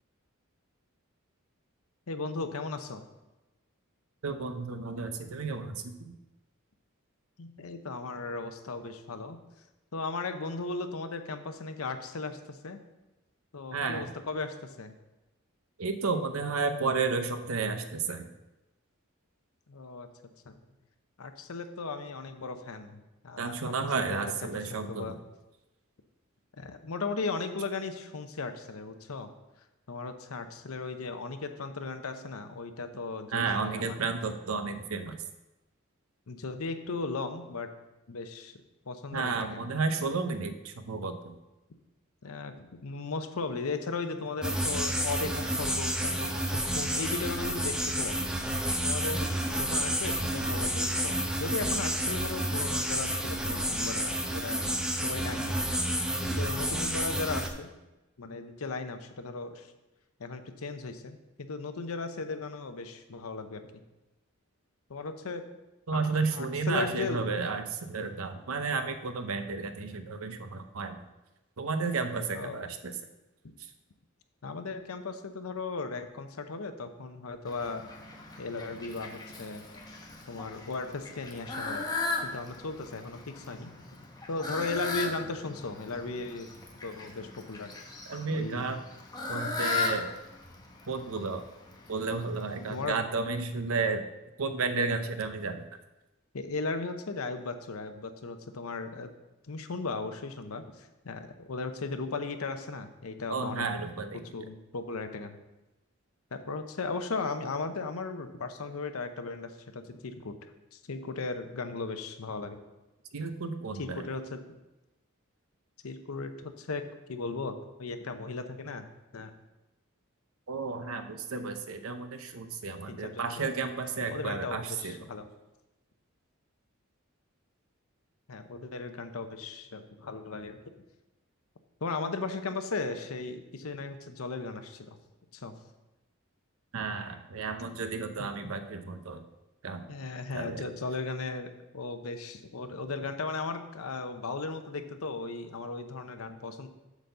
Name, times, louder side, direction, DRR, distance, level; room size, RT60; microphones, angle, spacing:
voice 1, 2.1-3.0 7.4-9.4 9.9-12.8 13.5-14.9 19.7-20.1 20.4-20.6 21.2-25.2 26.6-29.3 29.9-34.0 36.3-37.7 38.1-38.6 38.8-39.6 42.2-48.1 48.8-55.5 56.2-57.7 58.2-59.7 60.2-63.6 64.9-65.4 65.9-67.2 72.3-72.7 74.4-77.8 78.4-79.6 80.3-81.8 82.2-83.7 84.3-86.5 86.8-87.7 88.3-88.7 92.7-93.0 96.3-99.1 99.4-103.7 104.3-105.4 106.3-110.3 110.7-112.6 113.7-114.4 115.8-118.8 119.1-119.3 122.9-123.5 124.1-125.3 128.3-130.6 131.8-135.0 135.3-135.5 138.2-138.6 139.9-146.7, left 3 dB, 85° left, 8 dB, 0.7 m, -37 dB
voice 2, 4.2-6.1 13.7-14.1 15.8-18.3 23.4-25.1 33.3-35.2 39.1-41.4 65.9-71.0 71.6-72.9 88.1-88.8 89.3-90.1 90.9-91.4 91.9-94.1 94.4-95.7 103.3-104.2 113.1-114.0 120.5-125.0 136.7-139.3 139.6-139.8 140.3-140.6, right 4 dB, 80° right, 8 dB, 0.7 m, -32 dB
sound 1, 44.4-57.5, equal, 5° right, 0.6 m, -30 dB
Fowl, 77.4-92.8, left 3 dB, 20° left, 1.0 m, -38 dB
8.1 x 4.1 x 6.8 m, 1.0 s
head